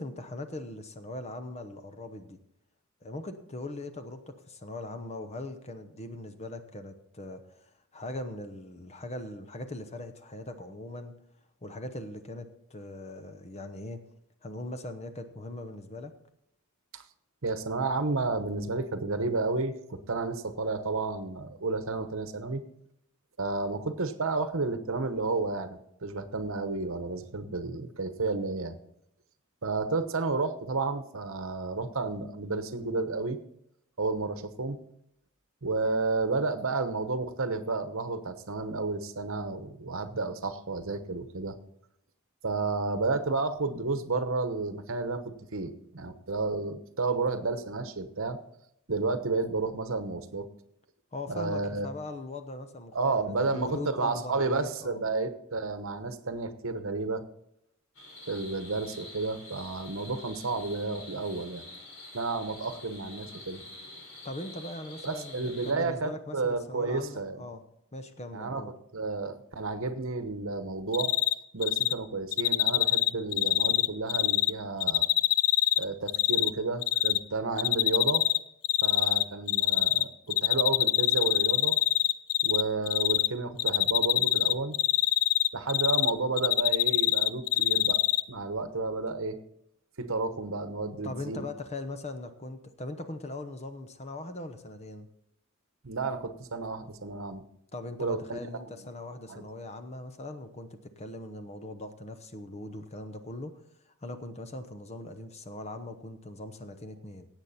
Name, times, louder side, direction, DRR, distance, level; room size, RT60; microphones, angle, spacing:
voice 1, 0.0-2.4 3.0-11.2 11.6-14.0 14.4-16.1 51.1-55.0 64.2-67.6 67.9-68.7 91.0-95.1 97.7-103.5 103.9-107.3, left 2 dB, 30° left, 8 dB, 0.9 m, -40 dB
voice 2, 17.4-22.6 23.4-28.8 29.6-33.4 34.0-34.8 35.6-41.6 42.4-48.4 48.9-50.5 51.3-51.9 52.9-57.2 58.3-61.6 62.1-63.6 65.0-67.5 68.3-68.6 68.9-71.1 71.5-75.1 75.8-78.2 78.8-81.8 82.4-84.8 85.5-88.0 88.3-89.4 90.0-91.4 95.8-97.4 98.0-98.4 99.3-99.4, right 3 dB, 65° right, 10 dB, 1.1 m, -31 dB
sound 1, 57.9-65.7, left 2 dB, 70° left, 4.3 m, -47 dB
Cricket, 70.9-71.3 71.6-71.9 72.3-74.5 74.8-76.5 76.8-77.2 77.6-78.4 78.6-80.0 80.3-82.6 82.9-83.3 83.6-86.1 86.4-88.2, left 14 dB, 85° left, 0.5 m, -24 dB
17.0 x 8.1 x 4.2 m, 0.74 s
head